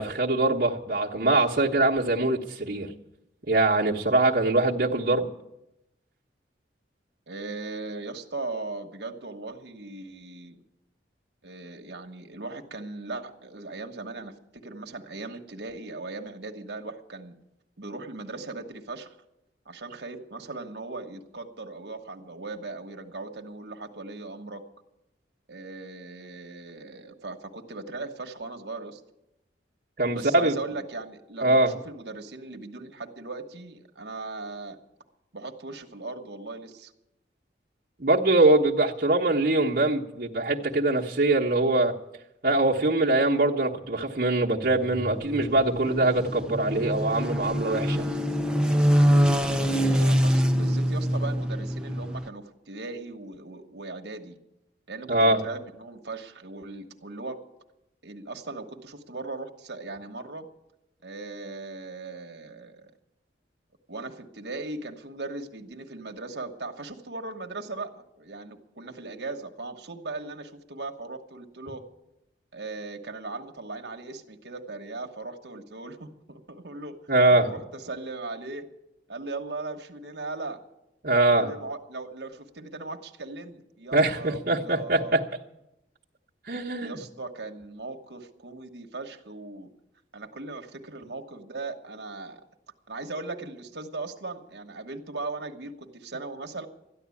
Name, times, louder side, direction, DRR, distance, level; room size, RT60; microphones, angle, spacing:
voice 1, 0.0-2.9 3.5-5.3 30.0-30.5 31.4-31.7 38.0-41.9 42.4-48.0 55.1-55.4 77.1-77.5 81.0-81.5 83.9-85.2 86.5-87.0, right 2 dB, 55° right, -5 dB, 1.2 m, -23 dB
voice 2, 7.3-10.6 11.4-17.4 17.8-19.2 19.6-24.6 25.5-29.0 30.1-34.8 35.3-36.9 49.8-54.4 54.9-57.4 58.0-60.5 61.0-62.9 63.9-71.8 72.5-76.9 77.4-78.7 79.1-80.6 81.3-85.4 86.8-89.7 90.1-92.4 92.9-96.7, right 3 dB, 75° right, 3 dB, 1.2 m, -38 dB
sound 1, 44.6-52.3, equal, 5° right, 0.7 m, -25 dB
13.5 x 11.0 x 8.4 m, 0.88 s
head